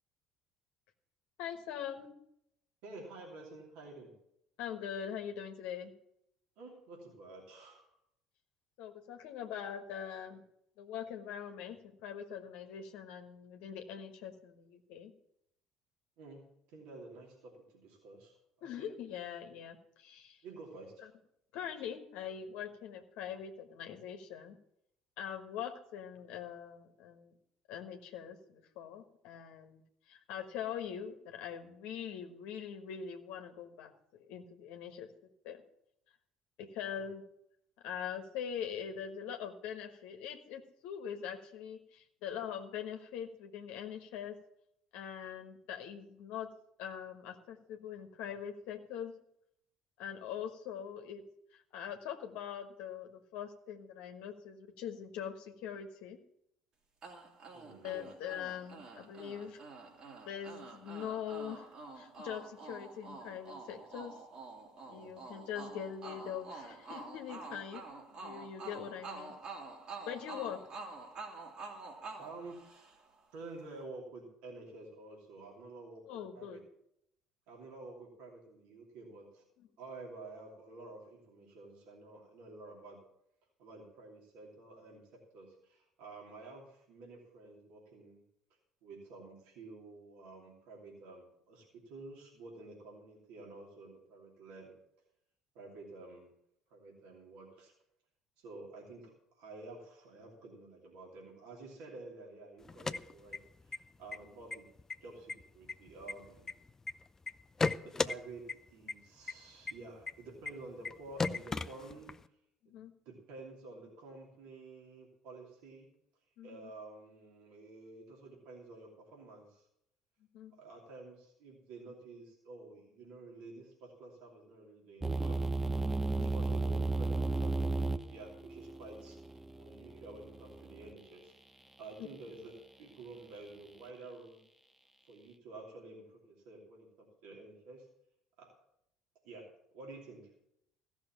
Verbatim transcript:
Hi Sam, Hey, hi Blessing, how you doing? I'm good. How you doing today? Oh, not too bad. So we're talking about the the work environment in private organization and within the N H S in the U K. Hmm, I think that's a nice topic to discuss. Okay, Yeah, yeah. you go first. Currently, I work in a private organization. I've worked in um an N H S before, and I'll tell you that I really, really, really want to go back to, into the N H S system Hmm. because I'll say eh, there's a lot of benefit. It's it's two ways actually. There's a lot of benefits within the N H S, and that is not um accessible in private sectors. And also, it's I'll talk about the the first thing that I noticed, which is the job security. uh, uh, Hmm. There's uh, uh, um I uh, uh, believe uh, uh, there's uh, uh, no uh, job uh, security in uh, private sectors. You can just get laid off anytime. You you get what I mean. Where do you work? Um, Presently I work with N H S also. I've never worked with Oh, good. private. I've never worked with private in the U K, but however, I have a lot of information. So I know I know a lot about about the private sector and sectors. Um, I have many friends working with some few um, private um, hospitals, both in the community and also in the private led private um private um wards. So I think I have I have good knowledge about them. As you said earlier, yeah, you got it right. Um, about the job security. Um, the private is yeah, it depends on the for on the fund. It Mm-hmm. depends on the company policy. Mm-hmm. Um, it also depends on your performance. Mm-hmm. At times, if they notice, oh, you know, really this particular staff is not really doing well, of course they will implement some yeah, which is quite unusual when it comes to the N H S. I think there is a big room, there is a wider room for you to actually improve yourself when it comes to the N H S. Uh, yeah, what do you think?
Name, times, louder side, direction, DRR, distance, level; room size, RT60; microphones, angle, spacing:
voice 1, 1.4-2.1 4.6-5.9 8.8-10.4 10.8-15.1 18.6-20.4 21.0-21.1 21.5-24.6 25.2-27.3 27.7-29.8 30.1-35.1 35.4-35.6 36.6-37.2 37.8-44.4 44.9-46.5 46.8-49.1 50.0-51.2 51.5-56.2 57.8-59.6 60.2-61.7 61.9-64.2 64.9-67.8 68.1-69.3 70.1-70.6 76.1-76.6 112.6-112.9 116.4-116.7 120.3-120.5 126.1-126.3 132.0-132.1, left 8 dB, 70° left, 5 dB, 1.3 m, -43 dB
voice 2, 2.8-4.1 6.6-7.9 16.2-16.4 16.7-18.3 18.6-18.9 20.4-21.0 37.0-37.1 57.5-58.1 65.0-65.2 72.2-72.6 73.3-76.6 77.5-79.4 79.8-83.0 83.6-88.2 88.8-94.8 95.5-96.3 96.7-97.7 98.4-103.4 103.7-104.6 105.0-106.6 107.8-112.1 112.6-112.8 113.0-115.9 116.4-119.7 120.6-125.4 126.2-129.2 129.6-131.3 131.8-132.5 132.8-134.4 135.1-136.9 137.2-137.9 138.4-138.5 139.2-139.5 139.7-140.3, right 3 dB, 70° right, -2 dB, 2.9 m, -50 dB
sound 1, 57.0-73.2, right 3 dB, 50° right, 2.8 m, -48 dB
sound 2, 102.6-103.8 104.1-104.2 104.5-104.9 105.3-106.9 107.3-108.1 108.5-108.6 108.9-109.0 109.3-109.4 109.7-109.8 110.1-110.2 110.4-110.5 110.8-110.9 111.2-112.2, left 4 dB, 25° left, 0.6 m, -34 dB
sound 3, 125.0-130.9, right 3 dB, 15° right, 0.8 m, -34 dB
14.5 x 6.2 x 7.2 m, 0.76 s
hypercardioid pair, 60°, 2 cm